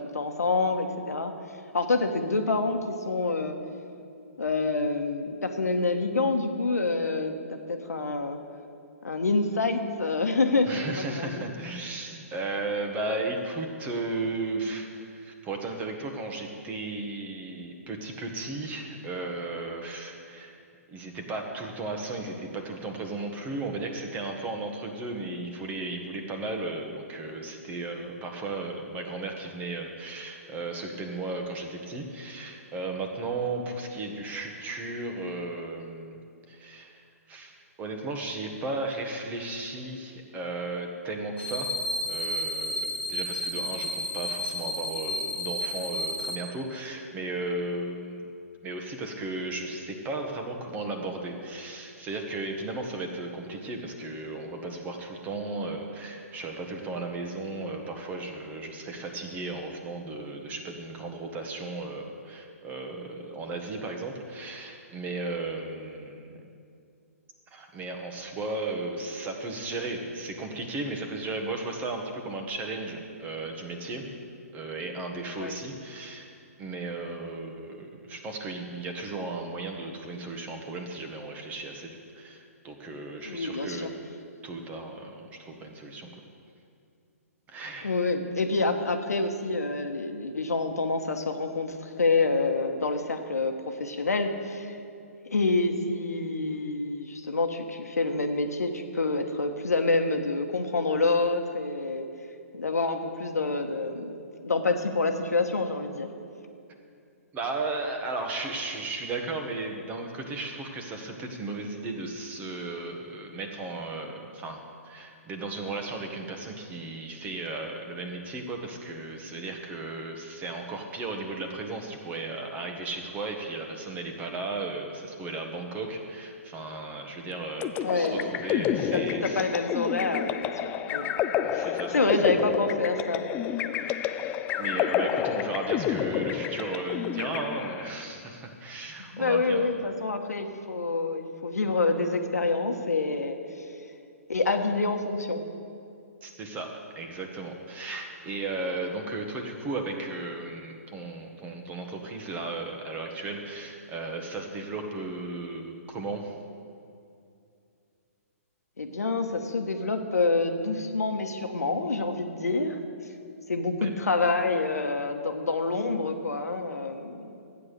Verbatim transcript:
tout le temps ensemble, et cetera. Alors toi, tu as tes deux parents qui sont euh, euh, personnels navigants, du coup, euh, tu as peut-être un, un insight. euh. Euh, bah écoute, euh, pour être honnête avec toi, quand j'étais petit petit, euh, ils étaient pas tout le temps absents, ils étaient pas tout le temps présents non plus. On va dire que c'était un peu en entre-deux, mais ils volaient, ils volaient pas mal. euh, Donc euh, c'était euh, parfois euh, ma grand-mère qui venait euh, euh, s'occuper de moi euh, quand j'étais petit. Euh, maintenant, pour ce qui est du futur, euh, honnêtement, j'y ai pas réfléchi euh, tellement que ça. Euh, déjà parce que de un, je compte pas forcément avoir euh, d'enfants euh, très bientôt, mais euh, mais aussi parce que je sais pas vraiment comment l'aborder. C'est-à-dire que évidemment ça va être compliqué parce que on va pas se voir tout le temps, euh, je serai pas tout le temps à la maison, euh, parfois je, je serai fatigué en revenant de, de, je sais pas, d'une grande rotation euh, euh, en Asie par exemple, mais euh, mais en soi, euh, ça peut se gérer. C'est compliqué, mais ça peut se gérer. Moi, je vois ça un petit peu comme un challenge euh, du métier euh, et un défaut Ouais. aussi. Mais euh, je pense qu'il y a toujours un moyen de trouver une solution à un problème si jamais on réfléchit assez. Donc, euh, je suis Oui, sûr bien que sûr. tôt ou tard, euh, je trouverai une solution, quoi. Oui, et puis ap- après aussi, euh, les, les gens ont tendance à se rencontrer euh, dans le cercle professionnel. Et si justement tu, tu fais le même métier, tu peux être plus à même de comprendre l'autre et d'avoir un peu plus de- de- d'empathie pour la situation, j'ai envie de dire. Bah, alors, je, suis- je, suis je suis d'accord, mais d'un autre côté, je trouve que ça serait peut-être une mauvaise idée de se mettre en, euh, enfin, d'être dans une relation avec une personne qui fait euh, le même métier, quoi, parce que ça veut dire que c'est encore pire au niveau de la présence. Tu pourrais euh, arriver chez toi et puis la personne elle est pas là, euh, ça se trouve elle est à Bangkok. Enfin, je veux dire, euh, pour se Ouais, retrouver, t'as c'est, t'as pas les mêmes horaires, oui, bien sûr. c'est ça, C'est c'est vrai, j'avais pas pensé à ça. Mais euh, bah, écoute, on verra bien ce que le futur euh, nous dira, hein. On Bah verra oui, oui, bien. de toute façon, après, il faut, il faut vivre des expériences et, et aviser en fonction. C'est ça, exactement. Et euh, donc euh, toi du coup avec euh, ton, ton, ton entreprise là euh, à l'heure actuelle, euh, ça se développe euh, comment? Eh bien, ça se développe euh, doucement mais sûrement, j'ai envie de dire. C'est beaucoup de Ouais. travail euh, dans, dans l'ombre, quoi, hein. Euh,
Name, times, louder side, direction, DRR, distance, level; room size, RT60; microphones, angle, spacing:
voice 1, 0.0-1.3 1.7-3.6 4.4-8.4 9.0-11.5 75.4-75.5 83.2-83.9 87.8-94.8 95.3-102.1 102.5-104.2 104.4-106.1 127.8-128.3 128.9-131.1 131.5-131.7 131.9-133.2 139.0-143.6 144.3-145.4 158.8-162.8 163.5-167.3, left 3 dB, 90° left, 5 dB, 1.3 m, -27 dB
voice 2, 10.7-20.6 20.9-41.7 42.1-48.3 48.6-66.4 67.5-74.1 74.5-76.3 76.6-83.9 84.4-86.1 87.5-87.9 107.3-129.5 131.4-132.1 133.8-134.3 134.6-139.7 146.2-146.7 146.9-156.3 163.8-163.9, right 2 dB, 20° right, 3 dB, 1.5 m, -35 dB
sound 1, 41.4-46.3, left 1 dB, 5° left, 1.9 m, -32 dB
sound 2, 127.6-138.0, left 10 dB, 20° left, 0.4 m, -29 dB
12.5 x 9.3 x 6.7 m, 2.4 s
hypercardioid pair, 135°, 8 cm